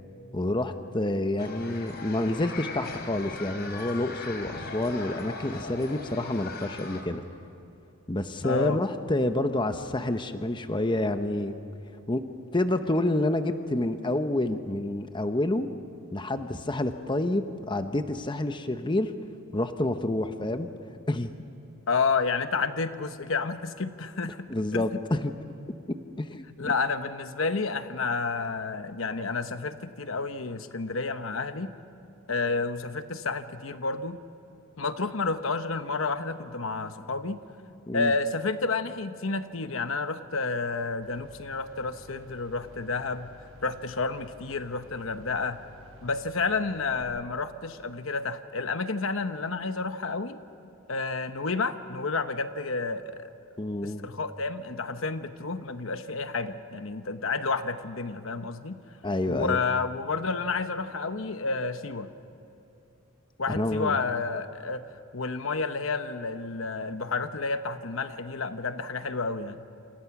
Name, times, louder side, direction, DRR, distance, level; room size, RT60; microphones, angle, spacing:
voice 1, 0.3-7.2 8.1-11.5 12.1-12.2 12.5-15.7 16.1-19.1 19.5-20.7 21.1-21.3 24.5-25.3 26.2-26.7 37.9-38.1 53.6-54.1 59.0-59.6 63.5-64.0, left 1 dB, 25° left, 8 dB, 0.9 m, -28 dB
sound 1, 1.4-7.0, left 3 dB, 50° left, 3.0 m, -39 dB
voice 2, 8.4-8.8 21.9-24.9 26.6-31.7 32.3-34.2 34.8-37.4 37.9-43.3 43.6-45.6 46.0-50.4 50.9-53.3 53.8-58.8 59.3-62.1 63.4-64.9 65.1-69.6, left 4 dB, 70° left, 10 dB, 1.0 m, -30 dB
sound 2, 41.0-47.0, left 1 dB, 80° right, 5.6 m, -52 dB
28.0 x 27.5 x 6.0 m, 2.7 s
head